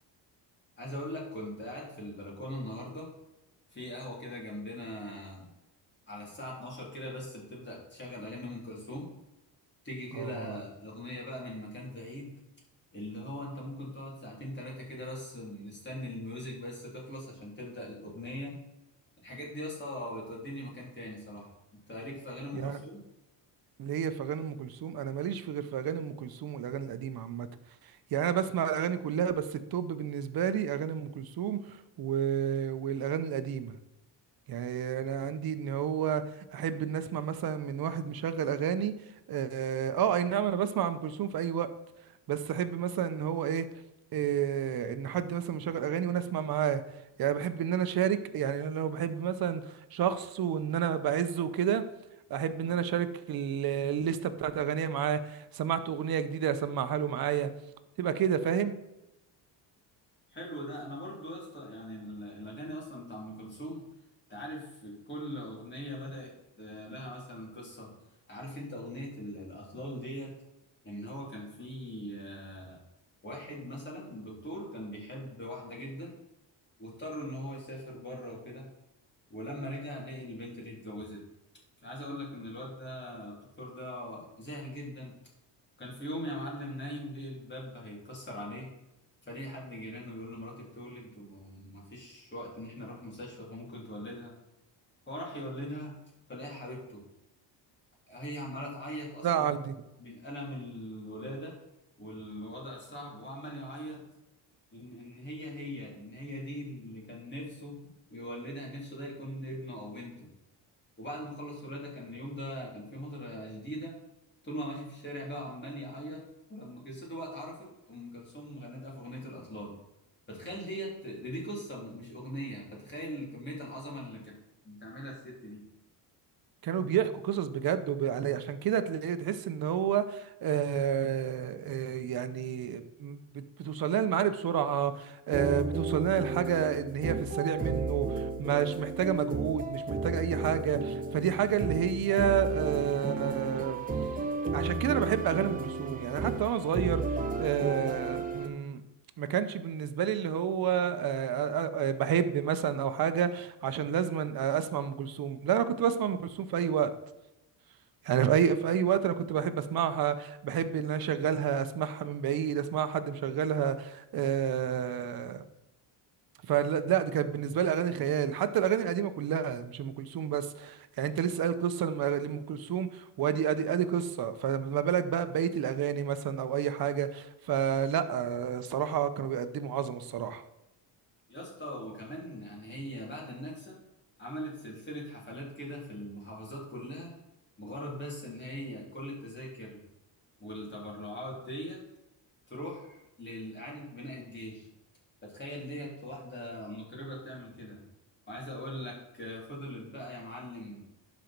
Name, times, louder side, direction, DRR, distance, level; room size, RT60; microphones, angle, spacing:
voice 1, 0.8-3.1 3.7-5.5 6.1-9.1 9.8-12.3 12.9-18.6 19.2-21.5 21.9-23.0 52.6-52.8 60.3-63.9 64.3-68.0 68.3-70.3 70.8-72.8 73.2-76.1 76.8-78.6 79.3-81.2 81.8-85.2 85.8-88.7 89.2-94.3 95.1-96.0 96.3-97.0 98.1-99.5 100.0-101.5 102.0-104.0 104.7-107.8 108.1-110.3 111.0-113.9 114.4-116.2 116.5-119.8 120.3-124.3 124.6-125.6 181.3-183.8 184.2-187.1 187.6-189.8 190.4-191.8 192.5-194.7 195.2-197.9 198.3-200.9, equal, 25° left, -3 dB, 3.6 m, -41 dB
voice 2, 10.1-10.6 22.5-22.8 23.8-27.5 28.1-33.7 34.5-38.9 39.3-41.7 42.3-43.7 44.1-46.8 47.2-51.8 52.3-57.5 58.0-58.7 99.2-99.7 126.6-143.8 144.5-148.8 149.2-156.9 158.0-165.4 166.4-180.4, right 9 dB, 55° right, 11 dB, 0.9 m, -30 dB
sound 1, 135.3-148.5, right 4 dB, 20° right, 0.9 m, -33 dB
12.0 x 5.4 x 4.5 m, 0.95 s
cardioid pair, 125°, 45 cm